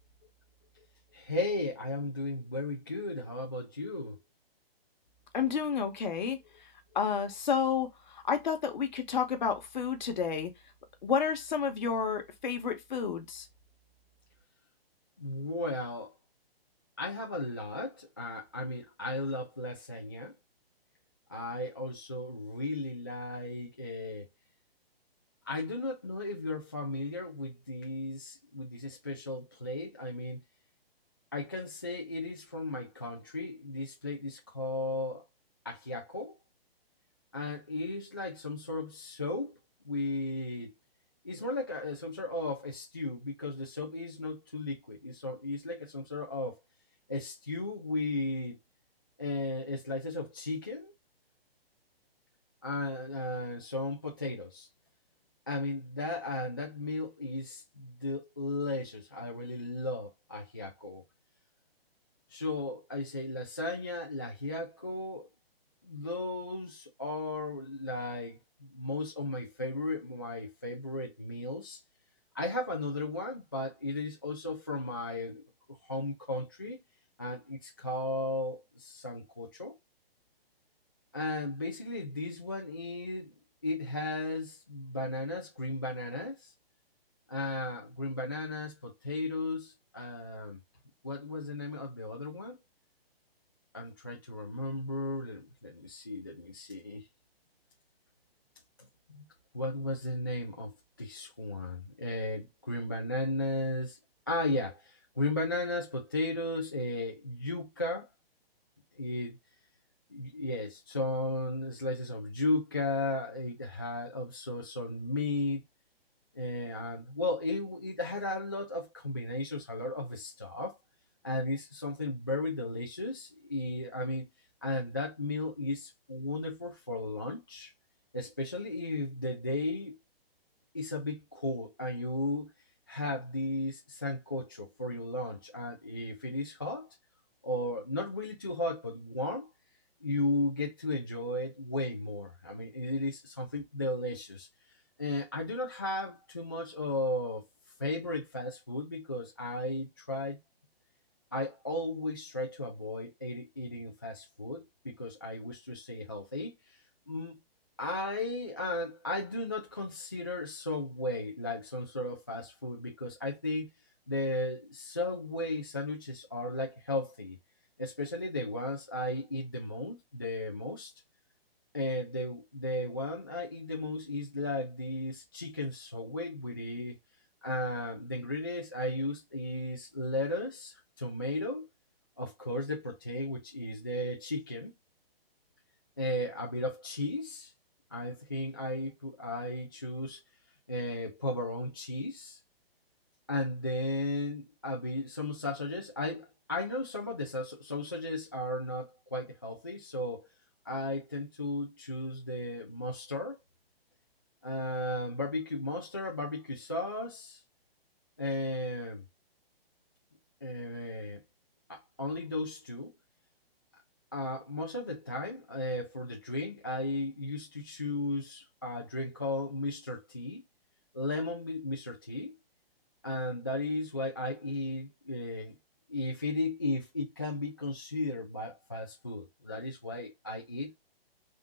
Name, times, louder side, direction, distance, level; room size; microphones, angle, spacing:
voice 1, 1.1-4.2 15.2-16.1 17.0-20.3 21.3-24.3 25.5-30.4 31.3-35.2 35.6-36.4 37.3-39.6 39.8-40.7 41.2-46.6 47.1-48.6 49.2-50.9 52.6-54.7 55.5-61.0 62.3-65.3 65.8-71.8 72.3-75.4 75.8-76.8 77.2-79.8 81.1-83.3 83.6-86.5 87.3-90.6 91.0-92.6 93.7-97.0 99.1-99.3 99.5-100.7 101.0-104.0 104.3-108.1 109.0-109.4 110.1-115.6 116.3-120.8 121.2-124.2 124.6-127.7 128.1-130.0 130.7-132.5 132.9-136.9 137.4-139.5 140.0-144.5 145.0-147.4 147.8-150.4 151.3-156.8 157.1-157.4 157.8-163.7 164.1-167.4 167.8-170.9 171.7-176.9 177.4-181.7 182.2-184.7 186.0-187.5 187.9-190.2 190.7-192.4 193.3-200.3 200.7-203.4 204.4-207.4 208.2-209.0 210.4-211.2 211.7-212.9 214.1-220.4 220.9-222.4 223.0-225.6 225.9-230.7, left 2 dB, 25° left, 0.4 m, -35 dB
voice 2, 5.3-6.4 6.9-10.5 11.0-13.5, left 6 dB, 45° left, 1.1 m, -30 dB
3.7 x 2.6 x 3.3 m
hypercardioid pair, 165°, 31 cm